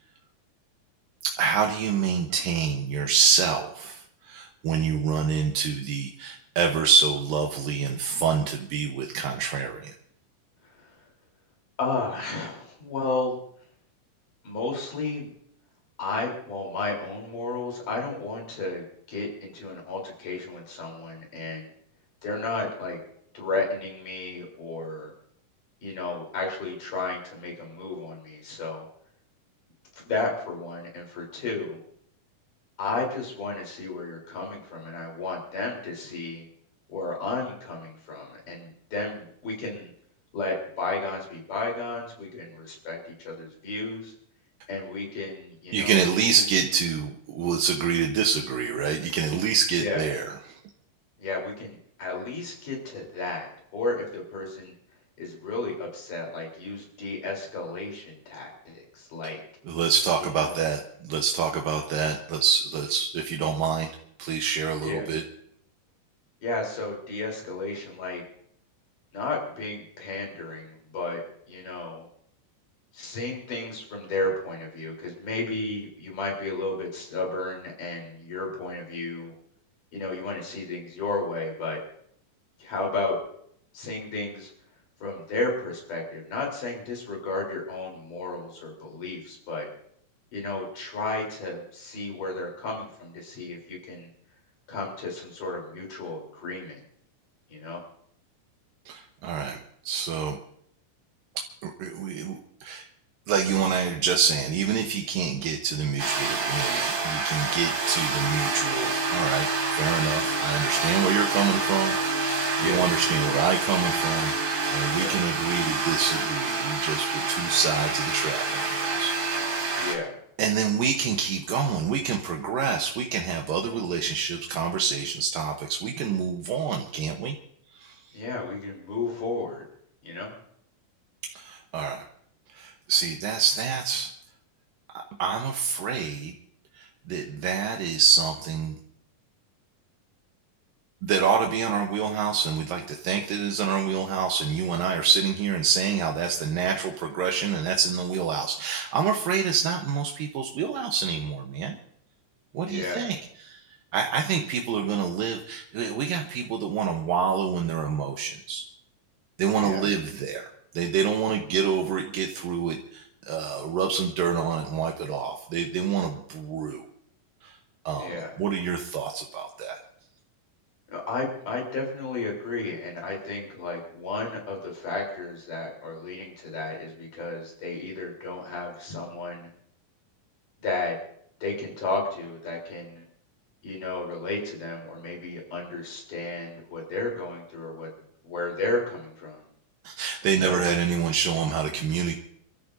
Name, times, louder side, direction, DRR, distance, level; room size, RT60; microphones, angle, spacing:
voice 1, 1.2-9.9 45.7-50.2 59.7-63.9 64.2-65.2 98.9-99.6 99.9-100.4 101.6-102.8 103.3-118.7 119.0-119.1 119.7-120.0 120.4-127.3 127.8-127.9 131.3-132.0 132.6-134.1 135.2-136.3 136.8-138.7 141.0-151.8 152.5-153.2 153.4-153.6 153.9-158.6 159.4-160.4 160.7-166.9 167.4-167.5 167.9-169.8 189.8-192.1, right 7 dB, 80° right, 2 dB, 2.7 m, -26 dB
voice 2, 11.8-13.4 14.4-15.3 16.0-21.7 22.2-23.0 23.3-25.1 25.8-28.8 30.0-31.8 32.8-36.5 36.9-39.9 40.3-44.1 44.7-46.4 49.8-50.0 51.2-54.7 55.2-59.4 60.2-60.6 64.8-65.1 66.4-68.2 69.1-71.2 71.5-72.0 72.9-79.3 79.9-81.8 82.6-83.2 83.7-84.5 85.0-89.7 90.3-94.1 94.7-96.8 97.5-97.8 112.6-112.9 114.9-115.2 119.8-120.2 128.1-129.7 130.0-130.3 152.7-153.1 159.6-159.9 167.9-168.3 170.9-179.5 180.6-181.0 181.4-183.0 183.6-187.9 188.2-189.4 190.2-190.7, left 3 dB, 65° left, 0 dB, 5.3 m, -33 dB
sound 1, 106.0-119.9, right 3 dB, 60° right, 4.8 m, -27 dB
28.0 x 13.5 x 2.7 m, 0.66 s
omnidirectional pair, 4.0 m